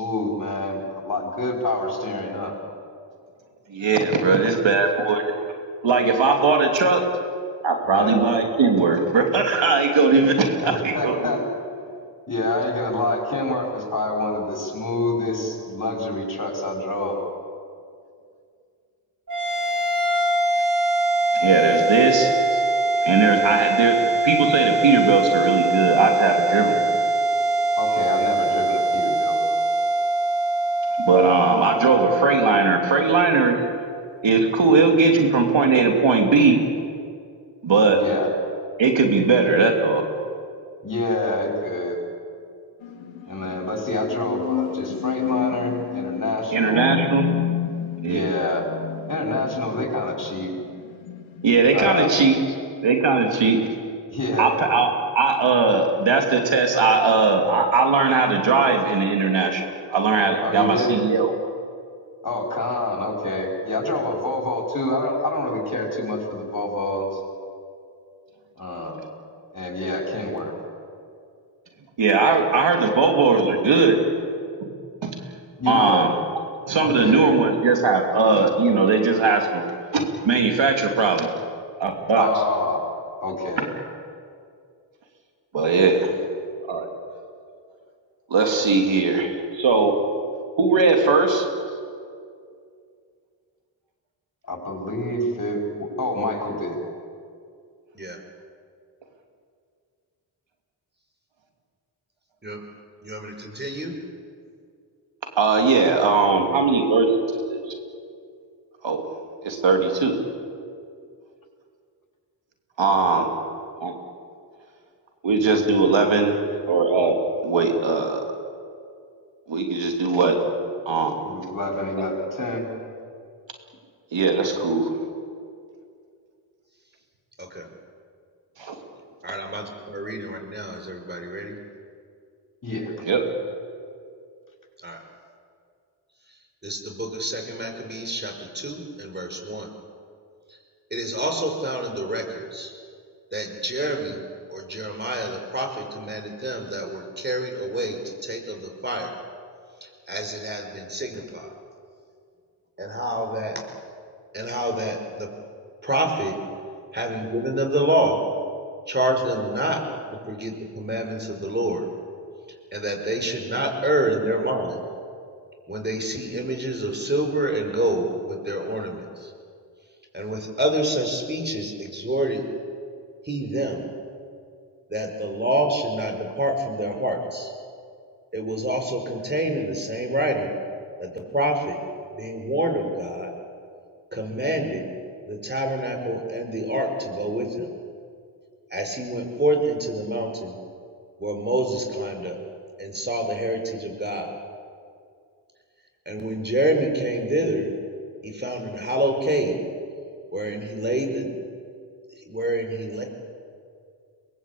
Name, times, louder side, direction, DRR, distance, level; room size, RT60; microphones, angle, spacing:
voice 1, 0.0-2.5 4.8-5.2 7.8-8.2 10.6-11.4 12.3-17.2 22.5-22.6 23.6-24.1 27.8-29.4 32.9-33.2 37.9-38.3 40.8-42.0 43.3-46.9 47.1-47.3 48.0-48.6 49.1-50.5 51.7-52.6 54.1-54.7 60.4-61.0 62.2-67.2 68.6-69.1 69.5-70.5 72.6-72.7 73.0-73.1 75.6-76.1 76.8-77.2 82.1-82.8 83.2-83.7 88.8-89.1 91.7-91.8 94.5-96.8 116.5-116.6 121.2-122.7 132.6-132.9, left 2 dB, 45° left, 1 dB, 6.0 m, -27 dB
voice 2, 3.7-5.3 5.8-7.0 7.6-11.4 21.4-22.3 23.0-24.0 24.2-26.8 31.0-33.6 34.2-36.6 37.6-38.0 38.8-40.0 46.5-47.2 48.0-48.2 51.4-52.4 52.8-53.6 54.4-54.9 55.1-59.6 59.9-61.3 72.0-74.0 75.0-75.1 75.7-76.1 76.7-79.6 79.9-81.3 81.8-82.3 85.5-86.1 86.7-86.9 88.3-89.9 90.6-91.4 105.4-107.1 107.3-107.6 108.8-109.0 109.4-110.2 112.8-113.3 113.8-113.9 115.2-116.3 116.7-117.2 117.4-118.2 119.5-120.3 120.9-121.2 124.1-124.9 128.6-128.7 133.0-133.2, right 4 dB, 70° right, 4 dB, 3.0 m, -19 dB
sound 1, 19.3-33.9, right 2 dB, 45° right, 7.7 m, -23 dB
sound 2, 42.8-52.0, left 10 dB, 85° left, 1.5 m, -30 dB
voice 3, 103.0-104.0 127.4-127.7 129.2-131.6 134.8-135.0 136.6-139.7 140.5-140.6 140.9-142.7 143.3-144.2 144.5-149.1 149.8-151.5 152.8-153.6 154.3-155.3 155.8-156.4 156.9-158.2 158.9-159.8 160.1-161.9 162.7-164.8 165.7-169.3 170.1-172.4 173.2-173.8 174.9-177.5 178.3-180.5 181.0-181.8 182.1-183.3 184.1-184.9 185.2-187.7 188.7-190.5 191.2-192.4 192.8-194.3 196.1-197.7 198.2-199.6 200.3-201.3 202.2-203.0, right 1 dB, 20° right, 3 dB, 5.6 m, -27 dB
23.5 x 20.5 x 8.7 m, 2.3 s
cardioid pair, 45°, 46 cm